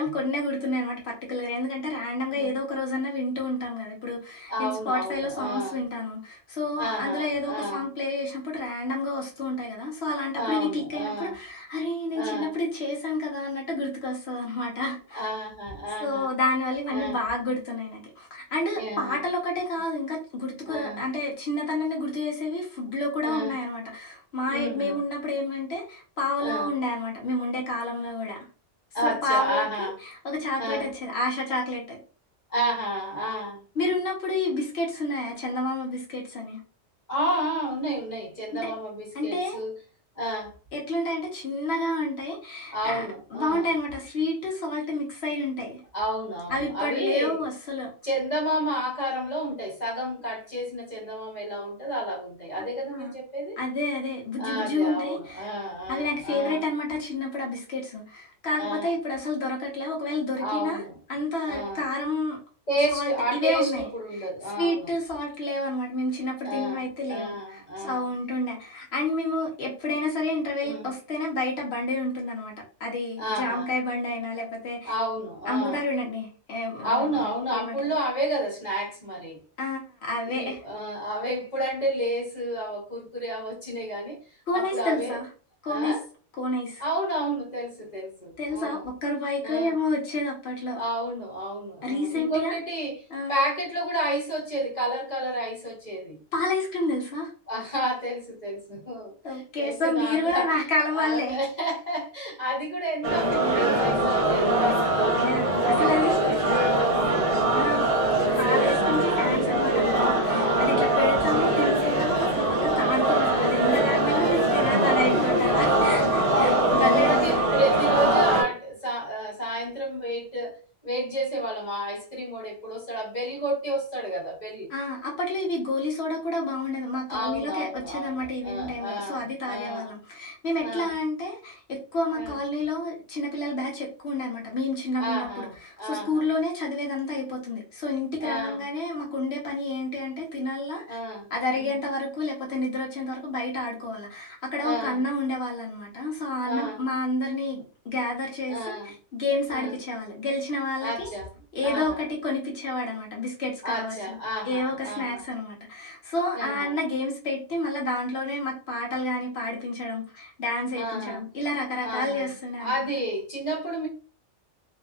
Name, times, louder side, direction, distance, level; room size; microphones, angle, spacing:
voice 1, 0.0-15.2 16.0-28.4 29.0-32.0 33.7-36.6 38.6-38.7 39.1-39.6 40.7-43.1 43.3-45.8 46.5-47.9 52.9-53.1 53.6-55.5 55.9-60.8 61.1-62.4 62.9-64.3 64.6-72.5 72.8-74.9 75.5-77.8 79.6-80.6 84.5-85.3 85.6-86.0 86.4-86.8 88.4-90.8 91.8-92.6 93.1-93.3 96.3-97.3 99.2-101.4 105.1-106.4 107.5-107.9 108.4-117.6 124.7-141.0 141.3-151.1 151.5-154.2 154.4-162.8, left 2 dB, 60° left, 1.2 m, -29 dB
voice 2, 4.5-5.8 6.8-7.9 10.3-11.4 12.1-12.5 15.1-16.3 16.9-17.2 18.7-19.2 20.6-21.0 23.2-23.6 24.5-25.0 26.4-26.7 28.9-30.0 30.6-30.9 32.5-33.6 37.1-39.7 40.1-40.5 42.7-43.7 45.9-47.4 48.0-53.6 54.4-56.6 58.6-58.9 60.4-61.0 61.5-61.8 62.7-64.9 66.4-68.1 70.6-70.9 73.2-73.7 74.8-75.8 76.8-79.4 80.3-84.2 84.5-85.2 85.6-86.0 86.8-88.8 89.4-89.7 90.7-93.0 93.3-96.2 97.5-100.6 100.9-105.2 105.6-107.6 108.7-109.0 110.3-111.0 112.1-112.4 112.7-113.2 114.0-115.5 115.8-116.2 116.8-120.6 120.8-124.7 127.1-130.0 130.6-130.9 132.1-132.3 135.0-135.5 135.8-136.3 138.2-138.6 140.9-141.3 141.6-141.7 144.6-145.0 146.4-146.8 148.5-148.9 149.5-149.7 150.8-151.3 151.6-152.0 153.6-155.3 156.3-156.7 160.7-161.2 161.8-162.3 162.6-163.9, right 1 dB, 35° left, 1.3 m, -31 dB
sound 1, 103.0-118.4, right 1 dB, 35° right, 0.6 m, -22 dB
2.8 x 2.6 x 2.4 m
omnidirectional pair, 1.2 m